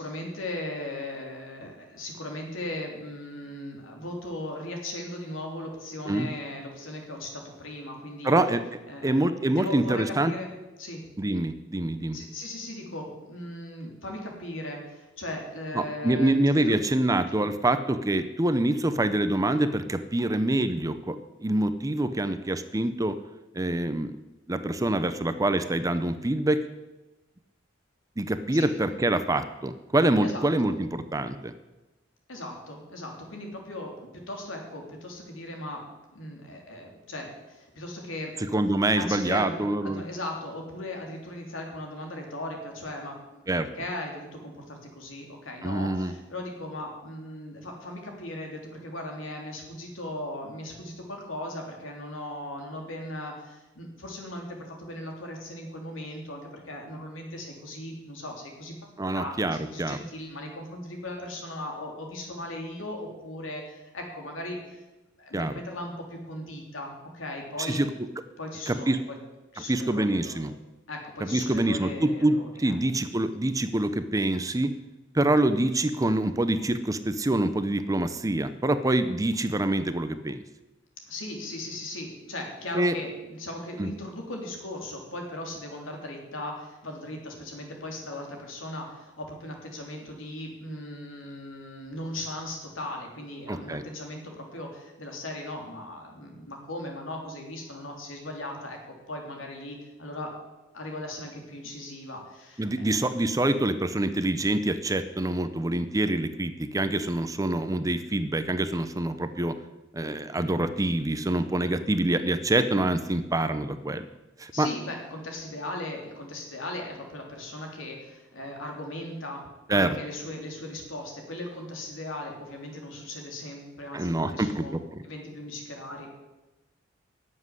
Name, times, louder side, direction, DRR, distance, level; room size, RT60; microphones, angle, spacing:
voice 1, 0.0-8.4 8.9-9.2 9.5-10.5 10.8-11.0 12.1-16.8 28.6-28.7 30.2-30.7 32.3-38.4 38.9-58.7 59.1-64.8 65.2-67.8 68.4-69.2 69.5-70.4 70.9-72.8 73.0-73.1 81.1-100.3 100.7-102.9 114.5-124.8 125.0-126.1, left 1 dB, 75° left, 1 dB, 3.3 m, -38 dB
voice 2, 8.2-8.6 9.0-10.3 11.2-12.2 15.7-23.2 23.5-24.1 24.5-26.6 28.2-31.5 38.4-40.0 43.5-43.7 45.6-46.1 59.0-60.0 65.3-65.5 67.6-67.9 68.7-69.0 69.6-70.5 71.2-74.7 75.1-80.4 82.7-83.0 83.8-83.9 93.5-93.8 102.6-109.6 109.9-114.1 114.4-114.7 119.7-120.0 123.9-125.0, right 1 dB, 15° right, 11 dB, 0.6 m, -26 dB
12.0 x 7.5 x 9.6 m, 1.0 s
head